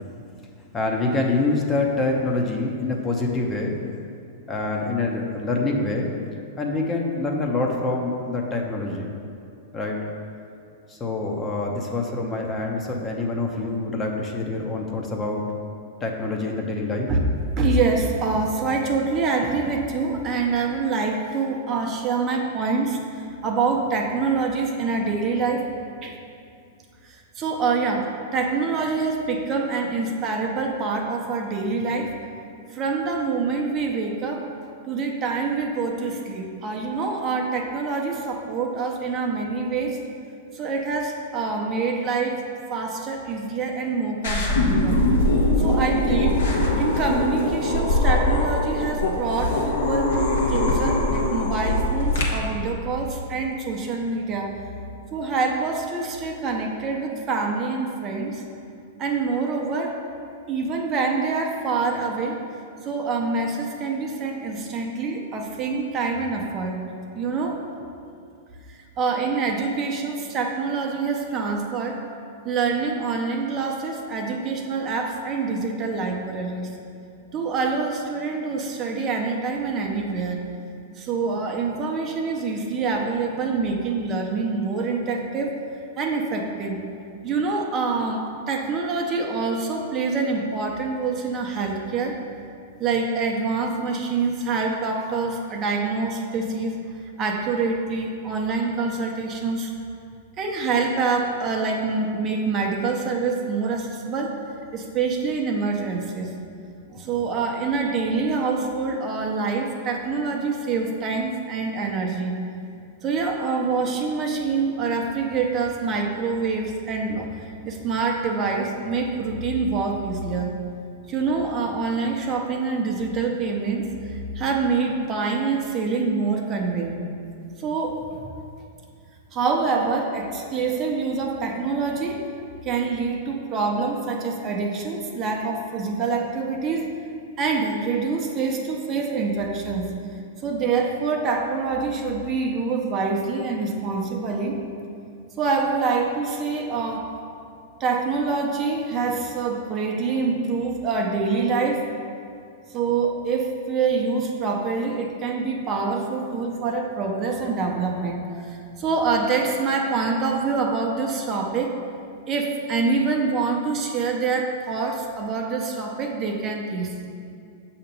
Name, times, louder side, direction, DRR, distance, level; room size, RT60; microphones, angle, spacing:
voice 1, 0.7-3.8 4.5-6.1 6.6-9.1 9.7-10.0 10.9-15.4 16.0-17.1, left 2 dB, 20° left, 0 dB, 0.7 m, -26 dB
voice 2, 17.6-25.7 26.0-26.2 27.0-32.2 32.7-34.5 34.9-40.0 40.5-42.4 42.7-45.0 45.6-46.4 46.8-50.2 50.5-54.5 55.1-58.4 59.0-60.0 60.5-62.4 62.8-66.8 67.2-67.6 68.7-72.0 72.4-76.7 77.3-80.4 81.0-85.6 86.0-86.8 87.2-92.2 92.8-99.7 100.4-104.4 104.7-106.3 106.9-112.3 113.0-120.5 121.1-127.0 127.6-128.3 129.3-132.2 132.6-136.9 137.4-139.9 140.4-144.6 145.4-147.1 147.8-151.9 152.7-161.8 162.3-167.0, right 4 dB, 35° right, 1 dB, 0.6 m, -25 dB
sound 1, 44.2-52.2, left 2 dB, 75° left, 1.0 m, -22 dB
6.4 x 2.9 x 5.3 m, 2.5 s
hypercardioid pair, 120°, 0 cm